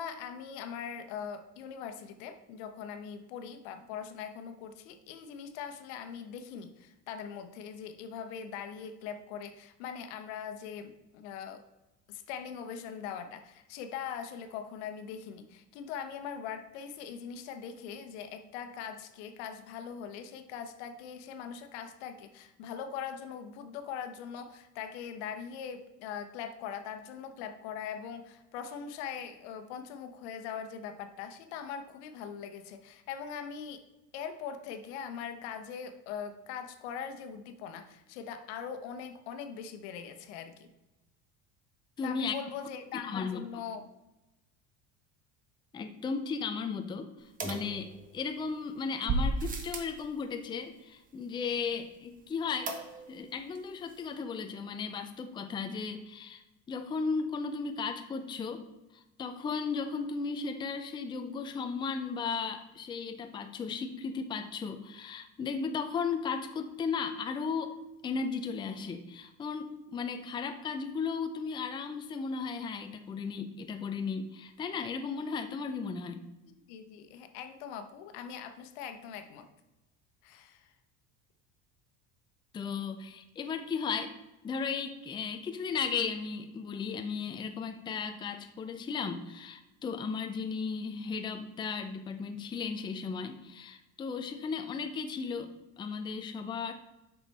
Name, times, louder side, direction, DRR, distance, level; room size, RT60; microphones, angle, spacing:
voice 1, 0.0-11.6 12.1-33.8 34.1-40.7 42.0-43.8 76.5-79.5 80.2-80.7, left 7 dB, 90° left, 8 dB, 1.0 m, -41 dB
voice 2, 42.0-42.4 42.9-43.4 45.7-56.4 56.7-58.7 58.9-67.7 68.0-76.2 82.5-84.1 84.4-96.7, left 5 dB, 15° left, 7 dB, 0.4 m, -35 dB
sound 1, 47.4-48.4 49.1-50.0 52.7-53.2 53.5-53.6 53.9-54.0, right 2 dB, 25° right, 1.0 m, -34 dB
8.0 x 5.9 x 4.1 m, 0.99 s
cardioid pair, 145°, 33 cm